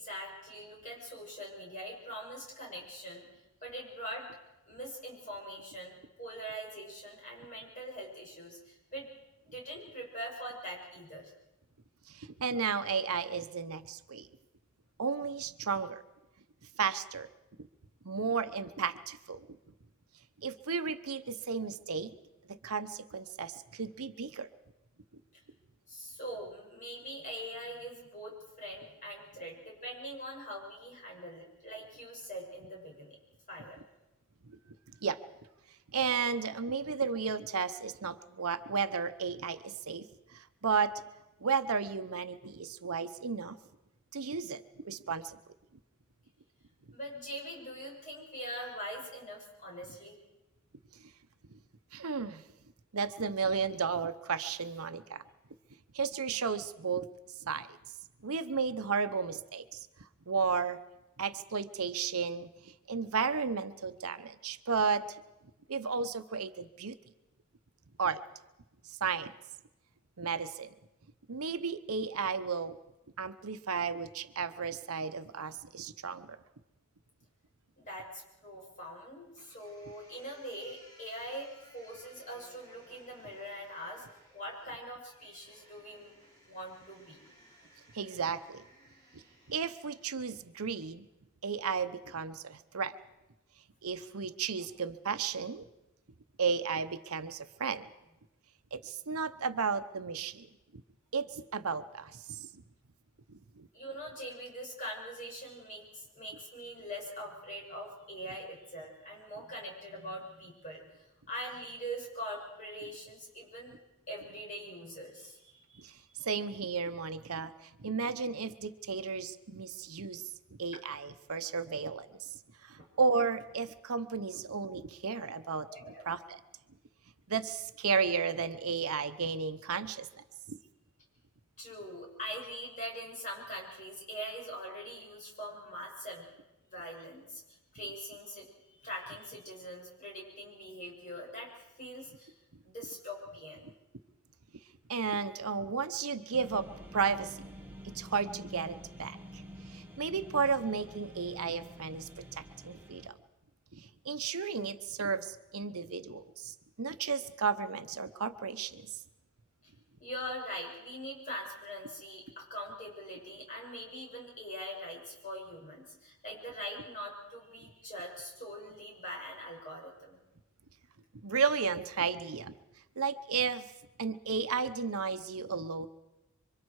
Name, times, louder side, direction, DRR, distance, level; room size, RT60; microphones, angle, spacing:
voice 1, 0.0-3.3 3.6-4.3 4.7-9.1 9.4-11.3 25.9-33.2 33.5-33.8 46.9-50.2 77.8-84.0 84.3-86.2 86.4-87.2 103.7-113.8 114.1-115.9 116.2-116.3 122.8-122.9 125.7-126.0 131.6-136.3 136.7-141.5 141.8-142.3 142.6-143.6 160.0-170.2, equal, 35° left, -1 dB, 6.6 m, -43 dB
voice 2, 12.1-14.3 15.0-16.0 16.8-17.3 18.0-19.5 20.4-22.1 22.6-24.5 35.0-35.2 35.9-40.1 40.3-40.9 41.4-43.6 44.1-45.4 51.5-51.6 51.9-52.4 52.9-55.2 55.9-57.1 57.4-57.7 58.2-59.9 60.3-60.8 61.2-65.0 65.7-66.9 68.0-68.2 68.9-69.3 70.2-70.7 71.3-72.8 73.2-76.4 87.9-88.6 89.1-89.2 89.5-91.1 91.4-93.0 93.8-95.6 96.4-97.9 98.7-100.5 100.7-100.8 101.1-102.5 103.3-103.7 115.8-115.9 116.2-120.3 120.6-122.3 122.6-125.7 126.1-126.4 127.3-130.1 130.5-130.6 144.9-147.4 147.8-149.4 149.7-153.2 153.7-158.9 171.2-172.5 173.0-173.7 174.0-175.9, right 5 dB, 80° right, 11 dB, 0.9 m, -33 dB
sound 1, 79.3-90.4, right 1 dB, 20° left, 5.9 m, -61 dB
sound 2, 146.3-153.1, equal, 10° right, 1.4 m, -49 dB
26.5 x 24.5 x 4.8 m, 0.98 s
head